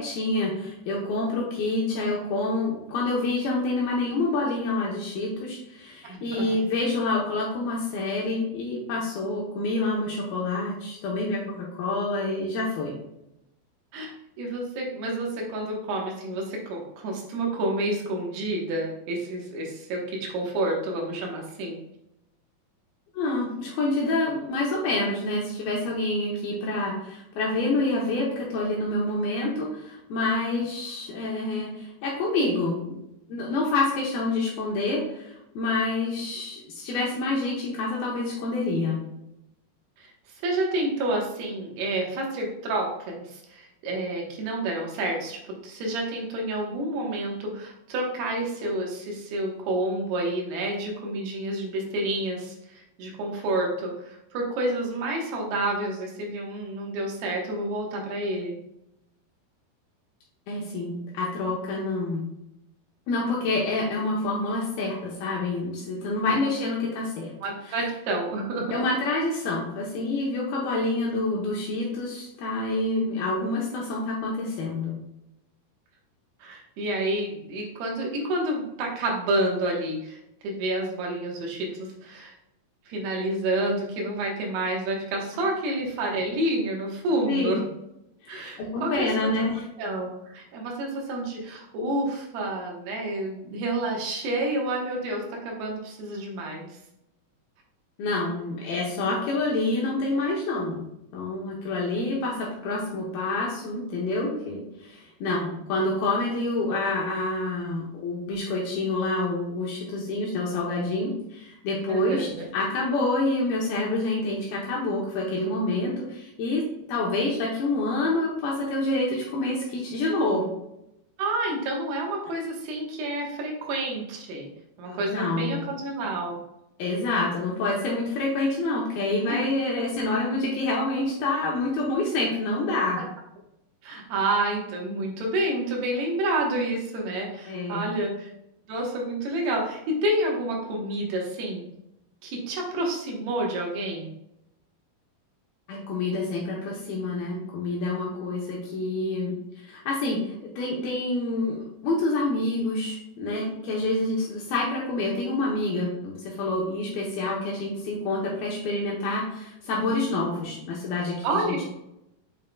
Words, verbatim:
Tinha, eu compro o kit, aí eu como, quando eu vi já não tem mais nenhuma bolinha lá de Cheetos, e vejo lá, eu coloco uma série e passou, comi lá meu chocolate, tomei minha Coca-Cola e já foi. E você mas você quando come, assim, você co costuma comer escondida esses esse seu kit conforto, vamos chamar assim? Não, escondida mais ou menos, né, se tivesse alguém aqui pra pra ver, não ia ver, porque eu tô ali no meu momento, mas, eh, é comigo. N não faço questão de esconder, mas se tivesse mais gente em casa, talvez esconderia. Você já tentou, assim, eh, fazer trocas, eh, que não deram certo? Tipo, você já tentou em algum momento trocar esse seu esse seu combo aí, né, de comidinhas, de besteirinhas, de conforto, por coisas mais saudáveis, aí você viu: "Hum, não deu certo, eu vou voltar pra ele"? É sim, a troca não não, porque é é uma fórmula certa, sabe, você você não vai mexer no que tá certo. Uma tradição. É uma tradição, assim: "Ih, viu com a bolinha do do Cheetos, tá aí, alguma situação tá acontecendo". E aí, e quando e quando tá acabando ali, você vê as bolinhas do Cheetos finalizando, que não vai ter mais, vai ficar só aquele farelinho no fundo? Sim, é com Qual que é a pena, sua né. sensação? É uma sensação de: "Ufa", né, "relaxei" ou "Ai meu Deus, tá acabando, precisa de mais"? Não, é só aquilo ali e não tem mais não. Então aquilo ali, passa para o próximo passo, entendeu, que não, quando come ali o a a o biscoitinho lá, o os Cheetozinhos, né, o salgadinho, depois Aham. acabou e o meu cérebro já entende que acabou, que foi aquele momento, e talvez daqui um ano eu possa ter o direito de comer esse kit de novo. Ah, então não é uma coisa, assim, que é frequente, é uma coisa bem Não. ocasional. Exato, não pode ser muito frequente não, porque aí vai é sinônimo de que realmente tá muito ruim sempre, não dá. Ah, então muito bem, muito bem lembrado isso, né. É. Olha, nossa, muito legal. E tem alguma comida, assim, que te aproximou de alguém? Ai, comida sempre aproxima, né, comida é uma coisa que assim, tem tem muitos amigos, né, que às vezes a gente sai pra comer. Eu tenho uma amiga, como você falou, em especial, que a gente se encontra pra experimentar sabores novos, na cidade aqui que a Olhe gente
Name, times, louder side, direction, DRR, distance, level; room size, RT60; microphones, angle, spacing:
voice 1, 0.0-13.0 23.1-33.0 33.3-39.0 60.5-62.2 63.1-67.3 68.7-74.9 87.3-87.5 88.2-89.6 98.0-100.8 101.1-112.3 112.5-116.6 116.9-120.5 124.9-125.6 126.8-133.0 137.5-137.9 145.7-149.3 149.6-161.4, left 2 dB, 75° left, -3 dB, 2.6 m, -27 dB
voice 2, 6.0-6.5 13.9-14.1 14.4-21.8 40.0-40.1 40.4-58.6 66.2-66.3 67.4-68.8 76.4-80.2 80.4-82.3 82.9-87.6 88.3-89.5 89.8-96.8 111.9-112.5 121.2-124.5 124.8-126.4 129.3-129.5 133.8-138.3 138.7-141.6 142.2-144.1 161.2-161.7, right 1 dB, 85° right, 0 dB, 3.3 m, -29 dB
7.9 x 5.5 x 2.2 m, 0.84 s
omnidirectional pair, 4.5 m